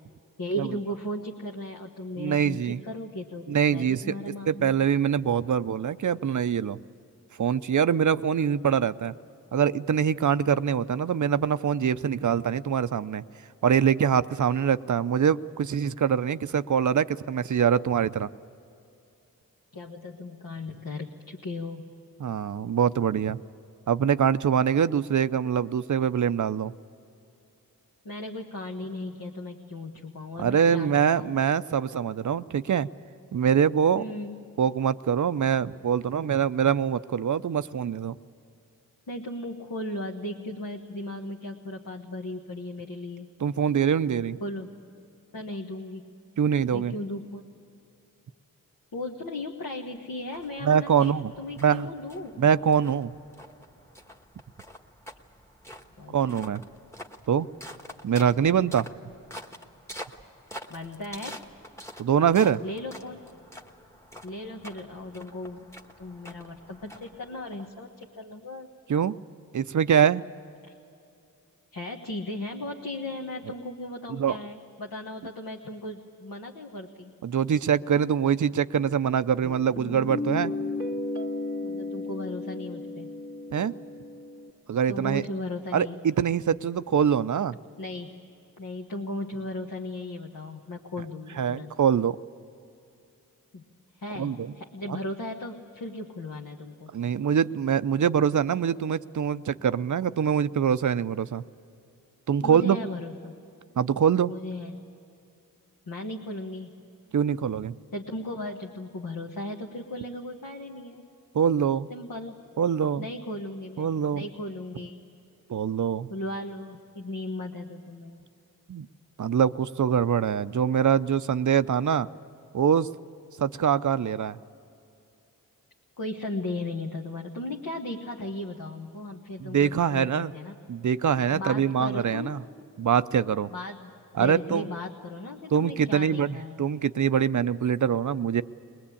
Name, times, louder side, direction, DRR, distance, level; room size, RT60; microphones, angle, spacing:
voice 1, 0.4-4.7 19.7-21.9 28.0-31.4 33.9-34.4 39.1-43.3 44.4-44.7 45.3-46.1 46.7-47.5 48.9-52.5 56.0-56.4 60.7-61.5 62.6-63.2 64.2-65.7 66.0-68.7 70.6-70.7 71.7-77.1 81.6-83.1 84.9-86.0 87.8-88.2 88.6-91.7 93.5-93.6 94.0-96.9 102.4-103.4 104.3-104.8 105.9-106.8 107.9-111.1 111.9-112.4 113.0-115.0 116.1-118.2 126.0-130.6 131.3-132.4 133.5-136.7, left 1 dB, 70° left, 0 dB, 1.4 m, -36 dB
voice 2, 2.2-2.8 3.5-4.1 4.5-6.8 7.4-9.1 9.5-13.2 13.6-18.3 22.2-23.4 23.9-26.7 30.4-32.9 33.3-34.0 34.6-38.2 43.4-44.4 46.4-47.0 50.6-51.3 51.6-51.9 52.4-53.2 56.1-56.6 57.3-57.5 58.0-58.9 62.0-62.6 68.9-69.2 69.5-70.3 74.1-74.4 77.2-80.5 83.5-83.7 84.7-85.2 85.7-87.6 91.4-92.2 94.2-94.5 94.9-95.0 96.9-101.4 102.3-102.8 103.8-104.3 107.1-107.7 111.3-111.9 112.6-113.1 113.8-114.2 115.5-116.1 118.7-118.9 119.2-122.1 122.5-122.9 123.4-124.4 129.4-130.3 130.7-132.4 132.8-133.5 134.1-134.7 135.5-138.4, right 8 dB, 60° right, 14 dB, 0.6 m, -24 dB
sound 1, 50.3-68.0, equal, 10° left, 1.3 m, -47 dB
Guitar, 79.4-84.5, left 2 dB, 45° left, 2.0 m, -34 dB
21.5 x 20.5 x 8.5 m, 2.7 s
cardioid pair, 60°, 35 cm